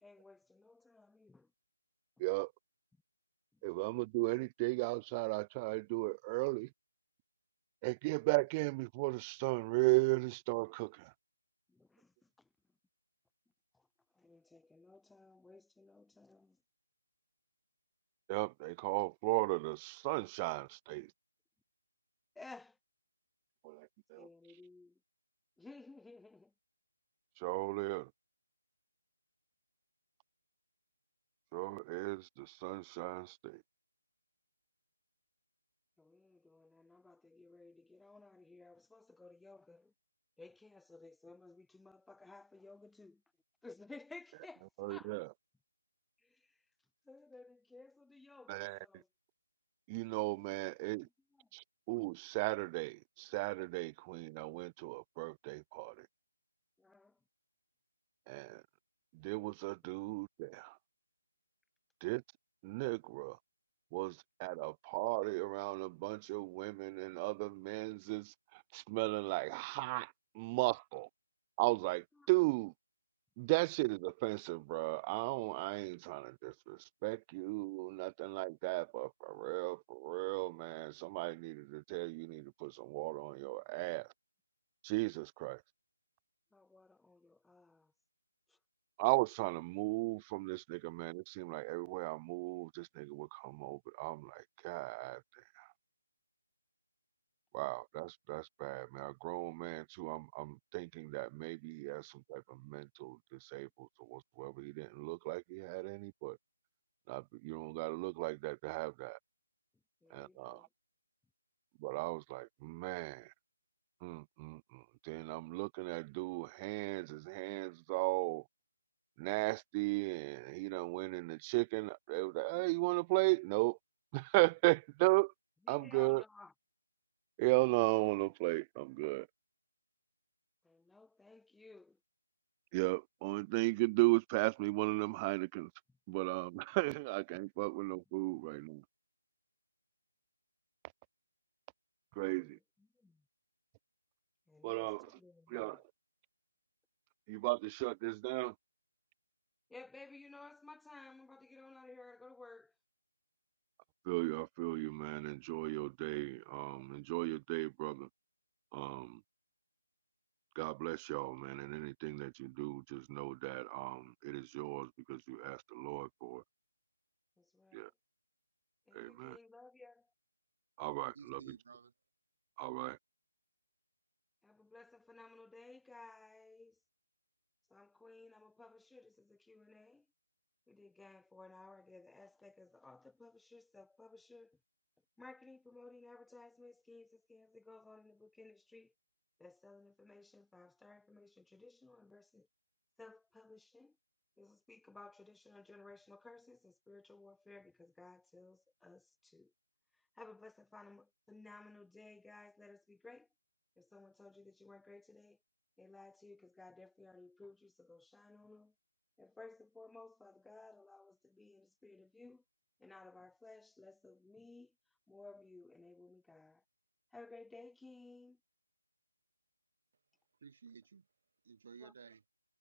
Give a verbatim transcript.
Ain't wasting no time either. Yep. If I'm gonna do anything outside, I try to do it early and get back in before the sun really start cooking. Ain't taking no time, wasting no time. Yep, they call Florida the Sunshine State. Yeah. And it is. Sure is. Sure is the Sunshine State. We ain't doing nothing. I'm about to get ready to get on out of here. I was supposed to go to yoga. They canceled it, so it must be too motherfucking hot for yoga too. they canceled. Oh yeah. They canceled the yoga. Man, So. you know, man, it ooh, Saturday, Saturday, Queen, I went to a birthday party Uh-huh. and there was a dude there. This nigga was at a party around a bunch of women and other men's is smelling like hot muscle. I was like, dude, that shit is offensive, bro. I don't, I ain't trying to disrespect you, nothing like that. But for real, for real, man, somebody needed to tell you you need to put some water on your ass. Jesus Christ. Hot water on your eyes. I was trying to move from this nigga, man. It seemed like everywhere I moved, this nigga would come over. I'm like, God damn. Wow, that's that's bad, man. A grown man too. I'm I'm thinking that maybe he has some type of mental disabled or whatsoever. He didn't look like he had any, but not, you don't gotta look like that to have that. No, And uh, but I was like, man, mm, mm, mm. Then I'm looking at dude hands. His hands is all nasty, and he done went in the chicken. They was like, hey, you want to play? Nope, nope. I'm good. No. Hell no, I don't want no plate. I'm good. No, thank you. Yep. Only thing you can do is pass me one of them Heinekens. But um, I can't fuck with no food right now. Crazy. But um, yeah. You about to shut this down? Yep, baby. You know it's my time. I'm about to get on out of here. I gotta go to work. I feel you. I feel you, man. Enjoy your day. Um, enjoy your day, brother. Um, God bless y'all, man. And anything that you do, just know that um, it is yours because you asked the Lord for it. That's right. Yeah. Thank Amen. You, love you. All right. Love you, brother. All right. Have a blessed and phenomenal day, guys. So I'm Queen. I'm a publisher. This is a Q and A. We did game for an hour. I gave the aspect as the author, publisher, self-publisher, marketing, promoting, advertisement, schemes and scams that goes on in the book industry, best-selling information, five-star information, traditional and versus self-publishing. This will speak about traditional and generational curses and spiritual warfare because God tells us to. Have a blessed and phenomenal day, guys. Let us be great. If someone told you that you weren't great today, they lied to you because God definitely already approved you, so go shine on them. And first and foremost, Father God, allow us to be in the spirit of you and out of our flesh. Less of me, more of you. Enable me, God. Have a great day, King. Appreciate you. Enjoy your day.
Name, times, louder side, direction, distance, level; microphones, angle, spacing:
voice 1, 0.0-1.5 2.2-2.3 3.5-3.6 11.7-12.5 13.7-13.9 14.1-16.6 22.3-22.8 24.2-25.0 25.6-26.5 36.0-39.9 40.4-43.2 43.6-45.2 46.2-46.6 47.0-49.1 50.5-51.5 56.8-57.2 72.2-72.3 86.5-87.9 88.5-88.6 110.0-110.7 125.7-126.5 130.6-132.0 142.3-142.5 142.9-143.2 144.5-145.8 149.7-152.7 167.4-167.9 168.9-170.1 174.4-176.8 177.7-180.0 180.7-184.6 185.2-188.9 189.4-192.5 193.0-194.0 194.4-199.5 200.1-203.3 203.8-205.4 205.8-208.7 209.2-212.4 212.8-214.7 215.1-216.6 217.1-218.4 221.8-221.9, left 3 dB, 5° left, 3.2 m, -57 dB
voice 2, 2.2-2.5 3.6-6.7 7.8-11.1 18.3-21.1 23.6-24.3 27.4-28.1 31.5-33.6 44.8-45.3 48.5-49.0 49.9-51.1 51.5-56.1 58.3-58.6 59.1-60.8 62.0-62.2 62.6-63.4 63.9-71.1 71.6-72.7 73.4-84.1 84.8-85.6 89.0-95.7 97.5-106.4 107.1-109.2 110.1-110.7 111.8-113.3 114.0-118.4 119.2-123.8 124.1-125.3 125.7-126.2 127.4-129.3 132.7-135.7 136.1-138.8 142.2-142.6 144.6-145.1 145.5-145.8 147.3-148.5 154.0-158.1 158.7-159.2 160.5-166.4 167.7-167.9 168.9-169.4 170.8-171.6 172.6-173.0, right 25 dB, 20° right, 0.9 m, -36 dB
voice 3, 171.1-171.9 220.4-221.0 221.4-222.2, right 6 dB, 45° right, 4.0 m, -54 dB
figure-of-eight pair, 160°, 0 cm